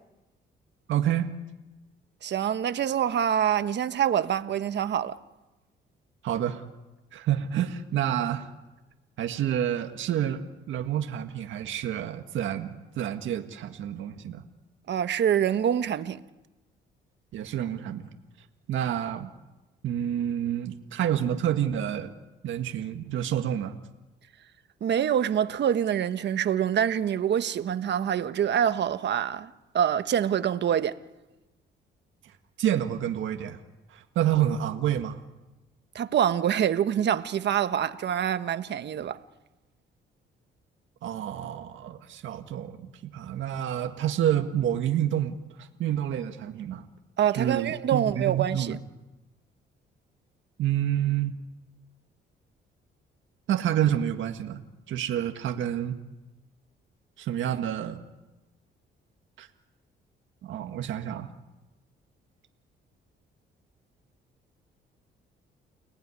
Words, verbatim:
OK，行，那这次的话，你先猜我的吧，我已经想好了。好的。那还是是人工产品还是自然自然界产生的东西呢？呃，是人工产品。也是人工产品。那嗯，它有什么特定的人群，就是受众呢？没有什么特定的人群受众，但是你如果喜欢它的话，有这个爱好的话，呃，见的会更多一点。见的会更多一点。那它很昂贵吗？它不昂贵，如果你想批发的话，这玩意儿还蛮便宜的吧？哦，小众批发。那它是某个运动运动类的产品吗？呃，它跟就是运动没有关系。运动的。嗯，那它跟什么有关系呢？就是它跟什么样的？哦，我想想啊。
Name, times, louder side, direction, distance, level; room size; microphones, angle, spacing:
voice 1, 0.9-1.3 6.2-6.6 7.1-8.5 9.2-10.4 10.7-14.4 17.3-18.1 18.7-19.3 19.8-22.1 22.4-23.8 32.6-33.6 33.9-35.2 41.0-46.8 47.4-48.8 50.6-51.4 53.5-54.6 54.9-56.0 57.2-58.0 59.4-59.5 60.4-61.3, right 10 dB, 75° right, 1.8 m, -28 dB
voice 2, 2.2-5.2 14.9-16.2 24.8-29.5 29.7-31.0 35.9-39.2 47.2-48.8, right 9 dB, 60° right, 1.3 m, -25 dB
30.0 x 19.0 x 9.9 m
cardioid pair, 90°, 20 cm